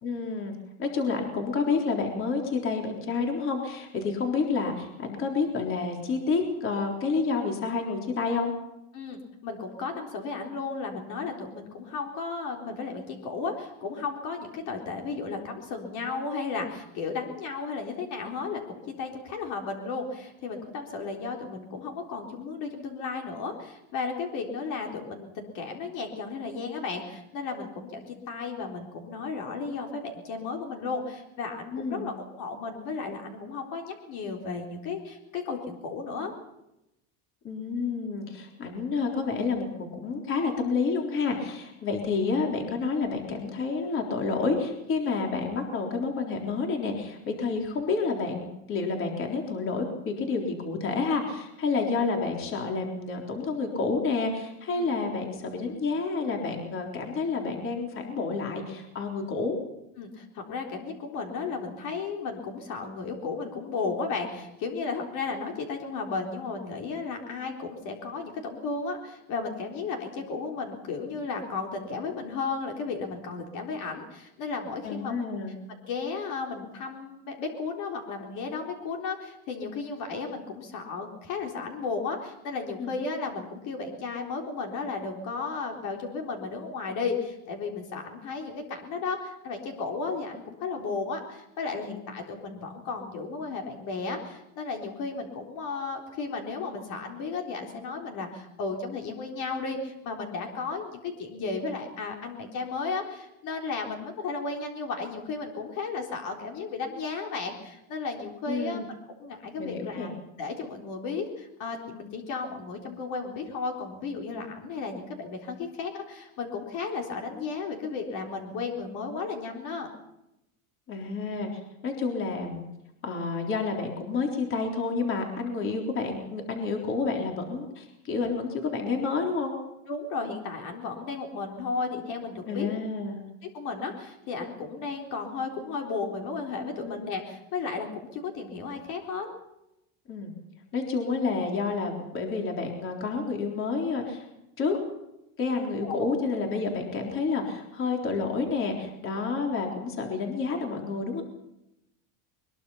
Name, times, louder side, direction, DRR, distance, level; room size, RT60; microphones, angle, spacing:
voice 1, 0.0-8.5 31.7-32.1 37.4-39.7 40.0-59.6 74.8-75.5 82.8-82.9 108.5-108.8 109.6-110.1 120.9-122.6 123.0-129.5 132.5-133.2 136.8-137.0 140.1-140.3 140.7-144.3 144.6-144.8 145.4-151.2, left 4 dB, 30° left, 1 dB, 3.9 m, -29 dB
voice 2, 8.9-36.3 54.8-55.0 60.0-75.1 75.9-108.8 109.2-110.1 110.4-119.9 129.9-132.7 133.5-139.3 145.8-146.1, left 4 dB, 50° left, 2 dB, 4.0 m, -34 dB
22.5 x 22.0 x 5.7 m, 0.86 s
cardioid pair, 165°, 40 cm